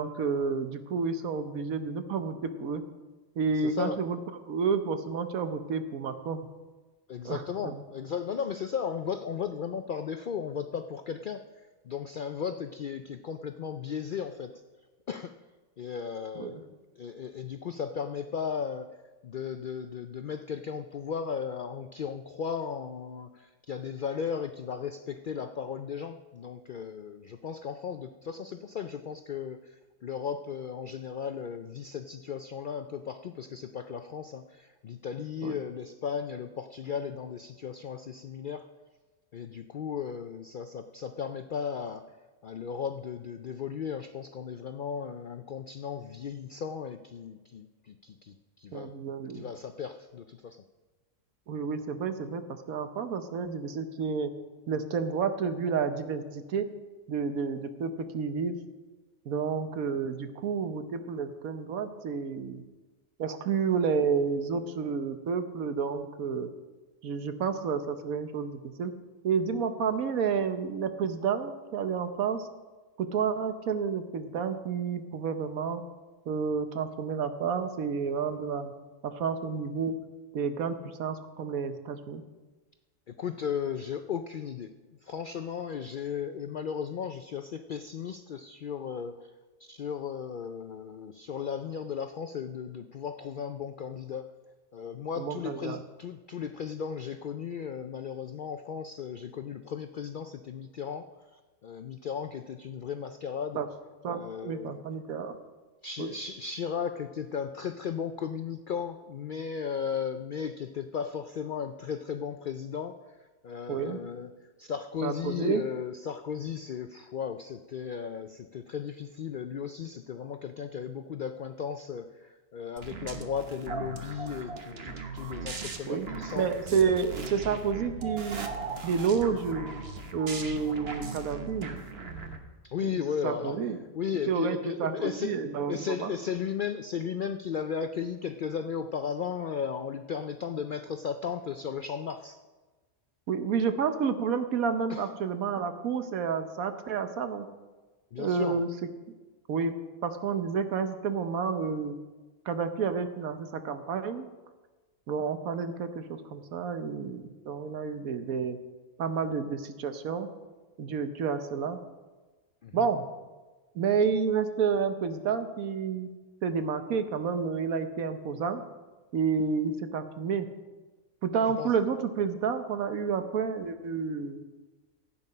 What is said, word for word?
Donc, euh, du coup, ils sont obligés de ne pas voter pour eux. C'est Et quand tu ça. votes pas pour eux, forcément, tu as voté pour Macron. Exactement. Exact. Non, non, mais c'est ça. On vote, on vote vraiment par défaut. On vote pas pour quelqu'un. Donc c'est un vote qui est, qui est complètement biaisé en fait. Et, euh, Ouais. et, et- et du coup, ça permet pas euh, de, de- de- de mettre quelqu'un au pouvoir euh, en qui on croit, en- qui a des valeurs et qui va respecter la parole des gens. Donc, euh, je pense qu'en France, de toute façon, c'est pour ça que je pense que l'Europe euh, en général euh, vit cette situation-là un peu partout, parce que c'est pas que la France, hein. L'Italie, euh, Ouais. l'Espagne, le Portugal est dans des situations assez similaires. Et du coup, euh, ça, ça, ça permet pas à, à l'Europe de, de- d'évoluer, hein. Je pense qu'on est vraiment euh, un continent vieillissant et qui, qui, qui, qui, qui- qui va, qui va à sa perte de toute façon. Oui, oui, c'est vrai, c'est vrai, parce qu'en France, ça serait difficile qu'il y ait l'extrême droite vu la diversité de, de, de peuples qui y vivent. Donc, euh, du coup, voter pour l'extrême droite, c'est exclure les autres peuples. Donc, euh, je, je pense que ça serait une chose difficile. Et dis-moi, parmi les, les présidents qui avaient en France, pour toi, quel est le président qui pouvait vraiment euh, transformer la France et rendre la, la France au niveau des grandes puissances comme les États-Unis? Écoute, euh, j'ai aucune idée. Franchement, et j'ai, et malheureusement, je suis assez pessimiste sur, euh, sur, euh, sur l'avenir de la France et de, de pouvoir trouver un bon candidat. Euh, moi, Un tous bon les candidat. prés- tous, tous les présidents que j'ai connus, euh, malheureusement, en France, euh, j'ai connu le premier président, c'était Mitterrand. Euh, Mitterrand qui était une vraie mascarade. François, oui, Euh, François Mitterrand. Oui, Chi- Chi- Chirac, qui était un très très bon communicant, mais, euh, mais qui n'était pas forcément un très très bon président. oui. Euh, Sarkozy, Sarkozy. euh, Sarkozy, c'est pff, waouh, c'était euh, c'était très difficile. Lui aussi, c'était vraiment quelqu'un qui avait beaucoup d'acquaintances euh, avec la droite et les lobbies et tout- tout- tous les entrepreneurs Oui, puissants. mais c'est c'est Sarkozy qui déloge euh, Kadhafi. Oui, ouais, alors, Sarkozy, oui, et qui puis, aurait et été puis- et Sarkozy, c'est et malheureusement c'est- et pas. c'est lui-même, c'est lui-même qui l'avait accueilli quelques années auparavant euh, en lui permettant de mettre sa tente sur le champ de Mars. Oui, oui, je pense que le problème qu'il a même actuellement à la Cour, c'est euh, ça a trait à ça, non? Bien sûr. Euh, c'est- oui, parce qu'on disait qu'à un certain moment, euh, Kadhafi avait financé sa campagne. Bon, on parlait de quelque chose comme ça, et donc il a eu des, des- pas mal de, de situations dues, dues à cela. Mhm. Bon, mais il reste un président qui s'est démarqué quand même, il a été imposant et il s'est affirmé. Tu Pourtant, pour penses? les autres présidents qu'on a eu après, euh,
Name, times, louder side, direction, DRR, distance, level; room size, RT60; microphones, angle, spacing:
voice 1, 0.0-2.8 3.4-4.2 4.5-6.5 7.2-7.8 16.3-16.6 35.4-35.6 48.7-49.5 51.5-52.4 52.7-54.3 54.7-56.7 57.1-58.5 59.3-62.6 63.2-66.5 67.0-68.9 69.2-72.5 73.0-75.8 76.3-78.7 79.0-79.9 80.3-82.2 95.2-95.8 103.5-103.7 104.0-105.4 106.0-106.1 113.7-114.0 115.0-115.6 125.9-126.1 126.3-128.5 128.8-129.7 130.1-131.7 132.9-133.8 134.3-136.1 143.3-147.5 148.2-148.7 149.5-149.8 150.0-152.0 152.5-154.3 155.1-158.6 159.0-160.3 160.8-161.8 162.7-163.0 163.7-166.1 166.4-168.6 169.1-170.5 171.2-174.4, right 6 dB, 90° right, 9 dB, 1.4 m, -30 dB
voice 2, 3.6-4.0 7.1-11.4 11.8-14.6 15.1-15.3 15.8-16.7 17.0-18.9 19.2-38.6 39.3-42.0 42.4-48.9 49.3-50.6 83.1-84.7 85.0-89.3 89.6-94.3 94.7-101.1 101.6-103.7 104.1-104.8 105.8-113.0 113.4-114.3 114.6-126.5 132.6-133.6 134.0-135.4 135.7-142.4 144.9-145.1 148.1-148.6 162.6-162.9 171.6-171.7, left 7 dB, 75° left, 9 dB, 0.4 m, -35 dB
sound 1, 122.8-132.4, right 4 dB, 50° right, 1.2 m, -38 dB
14.5 x 8.7 x 5.5 m, 1.2 s
omnidirectional pair, 1.4 m